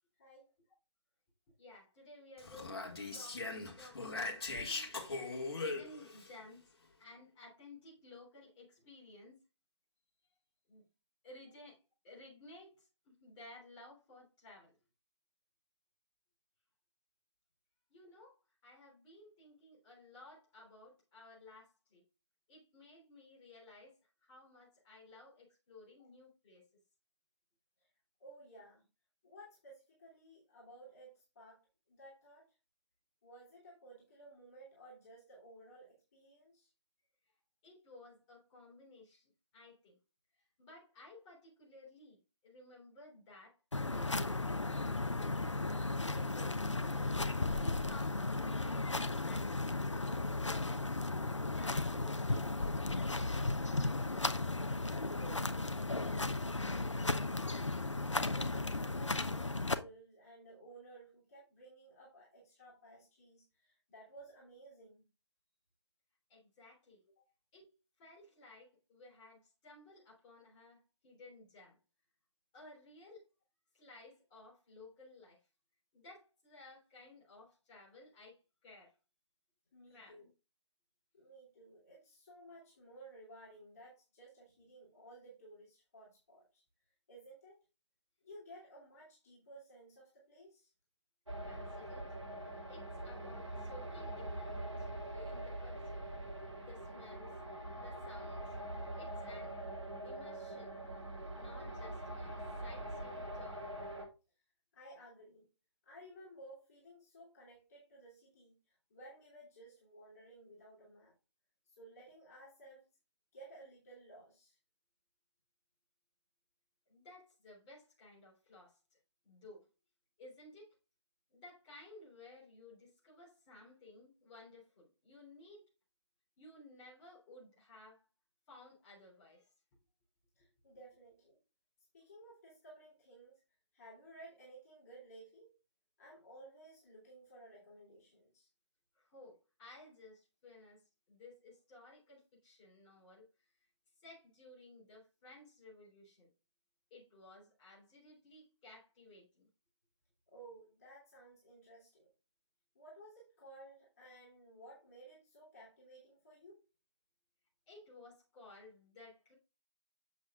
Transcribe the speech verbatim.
Hi. Yeah, today we are going to talk Radieschen about Rettich hidden gems and authentic local experience rege- reignites their love for travel. You know, I have been thinking a lot about our last trip. It made me realize how much I love exploring new places. Oh, yeah. What specifically about it sparked that thought? Was it a particular moment or just the overall experience? It was a combination, I think. But I particularly remember that we found really nice backpacking hostels that looked just like our homestays. Oh, those and the owner who kept bringing up extra pastries. That was amazing. Exactly. It felt like we had stumbled upon a hidden gem, a real slice of local life. That's the kind of travel I care. Me Crap. too. Me too. It's so much more rewarding. That's just a hitting all the tourist hotspots, isn't it? You get a much deeper sense of the place. Absolutely. It's about soaking in the culture, in the culture, the smells, the sounds. It's an immersion, not just a sightseeing tour. I agree. I remember feeling so connected to the city when we were just wandering without a map. So letting ourselves get a little lost. That's the best kind of lost, though, isn't it? The kind where you discover something wonderful you need you never would have found otherwise. Definitely. Speaking of discovering things, have you read anything good lately? I'm always looking for recommendations. Oh, I just finished this historical fiction novel set during the French Revolution. It was absolutely captivating. Oh, that sounds interesting. What was it called and what made it so captivating for you? It was called The Crypt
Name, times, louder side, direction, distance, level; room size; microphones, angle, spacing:
voice 1, 0.2-0.5 27.8-27.9 28.2-28.8 29.2-32.5 33.2-36.7 55.1-57.7 58.3-65.0 79.7-80.3 81.1-86.6 87.1-87.6 88.2-90.7 104.7-105.5 105.8-111.1 111.6-112.8 113.3-114.6 130.3-131.4 131.9-133.4 133.7-135.5 136.0-138.5 150.3-152.1 152.7-156.6, right 1 dB, 35° left, 2.8 m, -56 dB
voice 2, 1.5-4.9 5.5-6.7 7.0-9.4 10.7-10.8 11.2-14.8 17.9-22.0 22.5-26.6 37.6-40.0 40.6-44.4 45.8-46.6 47.4-50.9 51.5-54.2 66.3-67.0 67.5-67.7 68.0-71.8 72.5-73.2 73.7-75.4 75.9-79.0 79.9-80.3 91.4-96.1 96.6-97.3 97.7-98.6 99.0-99.5 100.0-100.8 101.3-103.7 116.9-118.8 119.2-119.7 120.2-120.8 121.3-125.6 126.4-128.0 128.5-129.5 138.9-140.8 141.1-143.2 144.0-146.3 146.9-149.5 157.7-159.3, left 2 dB, 15° left, 3.5 m, -57 dB
Speech, 2.4-6.3, left 3 dB, 55° left, 2.0 m, -40 dB
sound 1, 43.7-59.7, left 2 dB, 90° left, 0.8 m, -35 dB
sound 2, 91.3-104.1, right 1 dB, 90° right, 2.7 m, -44 dB
8.2 x 7.8 x 2.4 m
figure-of-eight pair, 155°, 15 cm